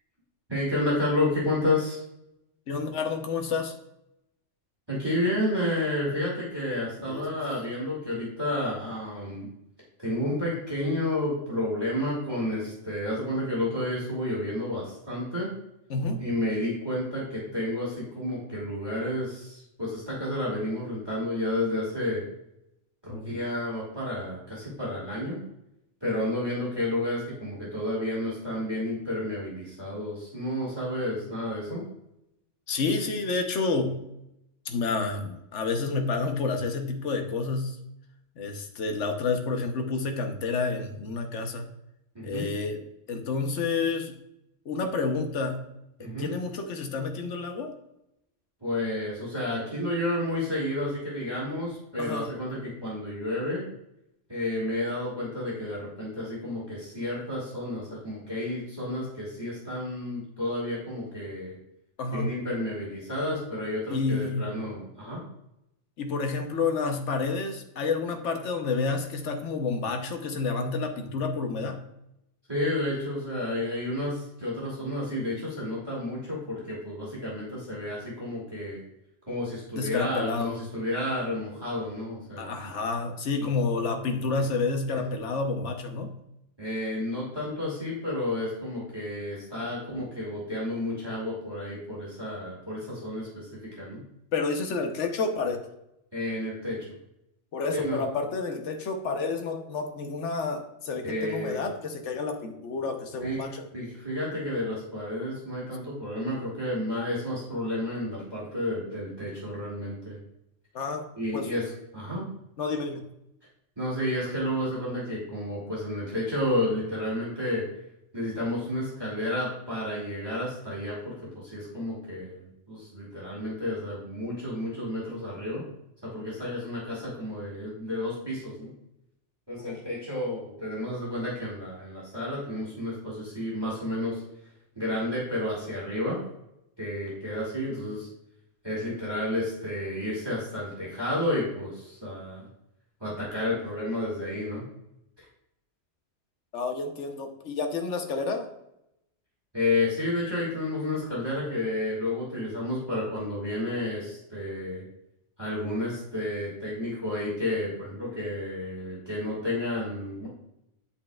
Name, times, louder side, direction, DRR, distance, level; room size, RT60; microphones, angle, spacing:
voice 1, 0.5-2.0 4.9-9.5 10.0-15.5 16.2-22.2 23.0-25.4 26.0-31.8 42.1-42.5 46.0-46.3 48.6-53.6 54.3-61.6 62.1-65.2 72.5-78.8 79.3-82.7 83.4-83.5 84.3-84.4 84.9-85.0 86.6-93.5 93.8-94.0 96.1-96.8 97.7-98.0 101.0-101.6 103.2-103.4 103.7-110.2 111.2-112.3 113.8-117.6 118.1-125.6 126.0-128.7 129.5-134.2 134.8-136.2 136.8-138.1 138.6-142.5 143.0-144.6 145.2-145.3 149.5-154.9 155.4-160.3, left 1 dB, 20° right, -6 dB, 2.0 m, -31 dB
voice 2, 2.7-3.7 7.0-7.2 15.9-16.2 23.1-23.3 32.7-34.0 34.7-37.8 38.4-41.6 42.2-42.8 43.1-44.1 44.7-45.6 46.2-47.7 52.0-52.3 62.0-62.3 63.9-64.7 66.0-71.8 79.8-80.6 82.4-86.1 94.3-95.6 97.5-103.6 110.7-111.0 111.3-111.5 112.6-113.0 129.6-129.8 146.5-148.5, left 4 dB, 75° left, 6 dB, 1.1 m, -29 dB
8.3 x 5.5 x 2.3 m, 0.83 s
omnidirectional pair, 1.2 m